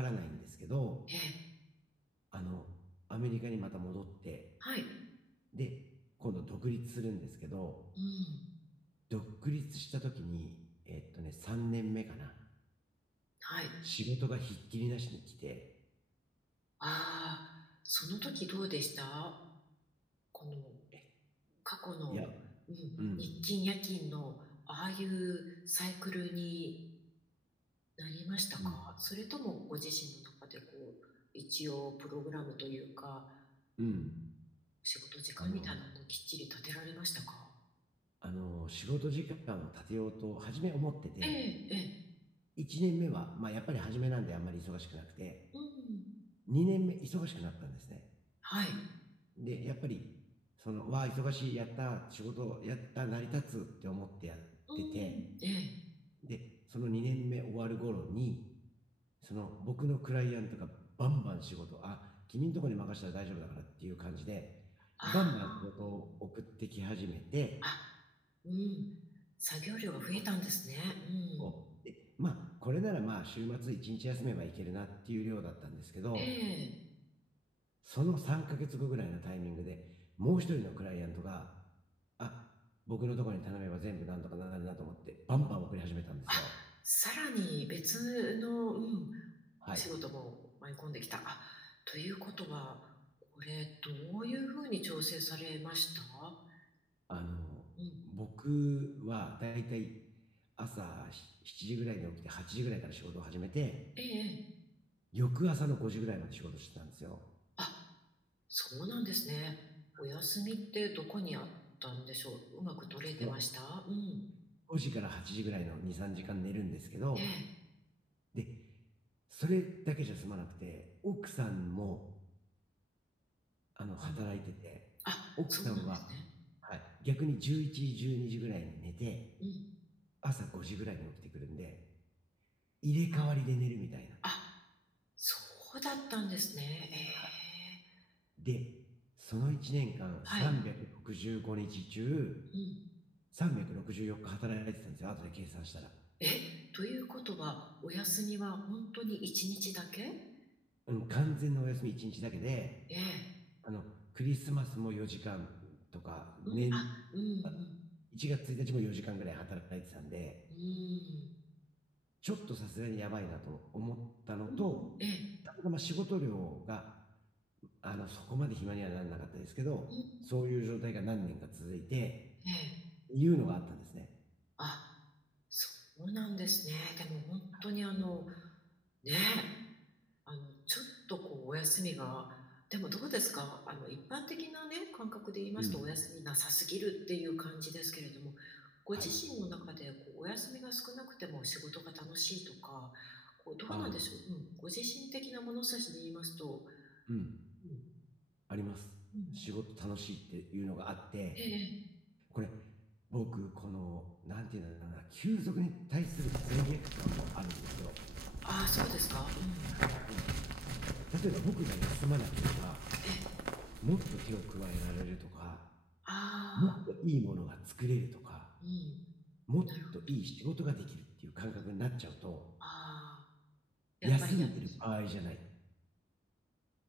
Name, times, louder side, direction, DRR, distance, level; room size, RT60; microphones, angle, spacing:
voice 1, 0.0-1.0 2.3-2.7 3.1-4.4 5.5-5.7 6.2-7.8 9.1-10.6 10.9-12.3 13.8-15.6 20.9-21.0 22.1-22.3 23.0-23.2 28.6-28.8 33.8-34.1 35.4-35.7 38.2-41.3 42.6-45.4 46.5-48.0 49.4-50.0 50.6-54.5 54.8-55.1 56.2-56.4 56.7-58.4 59.2-60.7 61.0-64.4 65.0-67.5 70.1-70.2 71.4-71.5 71.8-76.3 77.8-81.5 82.2-82.3 82.9-86.5 89.6-89.8 97.1-97.6 98.0-99.9 100.6-103.8 105.1-107.2 109.9-110.0 113.2-113.3 114.7-117.2 118.3-118.5 119.3-122.0 123.8-124.8 125.4-126.0 126.6-129.2 130.2-131.8 132.8-134.2 137.1-137.3 138.4-138.6 139.2-140.7 141.0-142.3 143.3-145.9 150.9-152.7 153.6-153.9 154.1-156.9 158.1-160.3 162.2-164.0 164.3-164.8 165.6-166.8 167.8-169.9 170.3-172.1 173.1-174.1 177.5-177.7 185.6-185.8 188.9-189.1 193.7-193.9 197.1-197.3 198.5-198.9 199.3-201.4 202.3-202.5 203.1-208.0 209.7-210.2 211.1-212.8 213.8-215.7 216.6-218.5 219.5-222.4 224.0-225.4, right 1 dB, 30° right, 3 dB, 0.7 m, -38 dB
voice 2, 8.0-8.4 13.4-13.7 16.8-17.6 17.8-19.3 20.3-20.7 21.7-22.3 22.7-24.3 24.7-26.7 28.0-30.9 31.3-33.2 33.9-34.1 34.8-37.5 41.2-41.9 45.5-46.0 48.4-48.7 54.7-55.7 65.0-65.9 67.6-67.8 68.4-68.8 69.4-71.5 76.1-76.7 86.3-89.3 89.7-90.3 90.6-92.9 93.4-96.6 97.8-98.0 104.0-104.4 107.6-107.7 108.5-109.5 110.0-111.5 111.8-114.2 117.1-117.4 124.0-124.2 125.0-125.2 125.5-126.3 129.4-129.6 133.1-133.2 134.2-134.4 135.2-137.8 140.2-140.5 142.5-142.7 146.2-146.4 146.7-150.1 152.9-153.2 156.5-156.8 157.1-157.7 160.5-161.3 164.5-165.2 169.9-170.0 172.4-172.7 174.6-174.8 175.5-178.5 179.0-179.4 180.3-182.4 182.7-197.0 197.6-197.8 199.1-199.3 201.4-201.7 208.4-209.7 213.0-213.2 216.0-216.7 218.6-218.9 219.7-219.8 222.6-223.2 224.0-224.5, equal, 10° left, 0 dB, 2.2 m, -40 dB
squeeze fake leather, 206.0-215.0, right 2 dB, 55° right, 1.0 m, -40 dB
19.0 x 11.5 x 4.1 m, 0.87 s
head